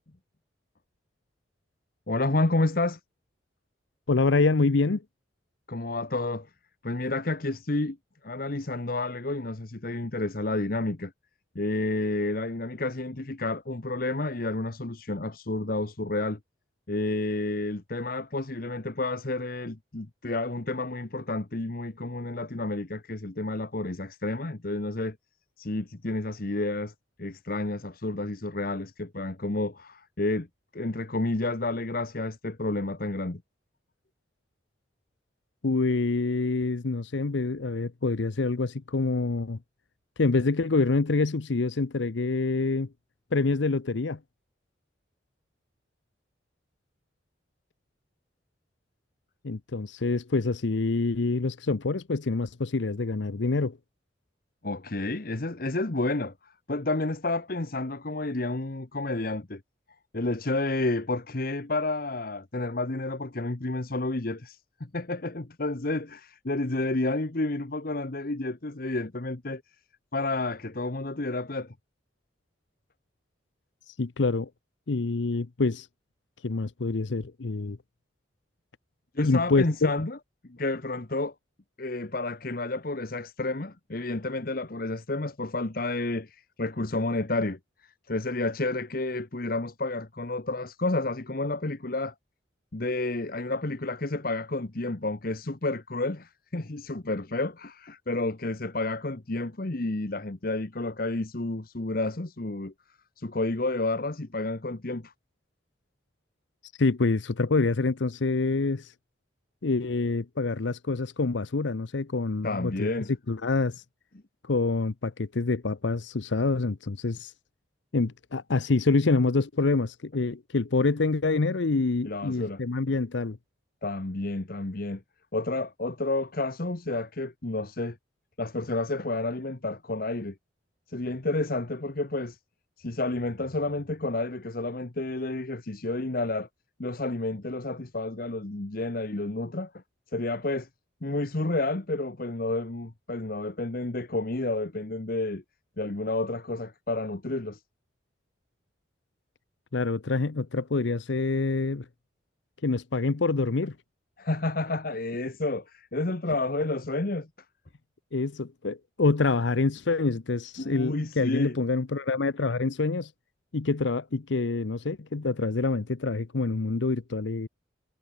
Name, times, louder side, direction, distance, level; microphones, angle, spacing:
voice 1, 2.1-3.0 5.7-6.5 6.8-8.0 8.2-11.1 11.5-16.4 16.9-25.2 25.6-26.9 27.2-30.5 30.7-33.4 54.6-56.3 56.7-59.6 60.1-69.6 70.1-71.7 79.1-80.2 80.5-81.3 81.8-92.1 92.7-102.7 103.2-105.1 112.4-113.1 122.0-122.6 123.8-125.0 125.3-128.0 128.4-130.3 130.9-132.4 132.8-136.5 136.8-139.7 140.1-140.7 141.0-145.4 145.8-147.6 154.2-157.3 160.6-161.6, left 2 dB, 50° left, 1.1 m, -30 dB
voice 2, 4.1-5.0 35.6-39.6 40.2-42.9 43.3-44.2 49.4-53.8 74.0-74.5 74.9-75.9 76.4-77.8 79.2-79.9 106.8-108.9 109.6-112.9 113.3-113.8 114.5-117.3 117.9-123.4 149.7-151.8 152.6-153.7 158.1-163.1 163.5-167.5, left 3 dB, 75° left, 0.7 m, -26 dB
head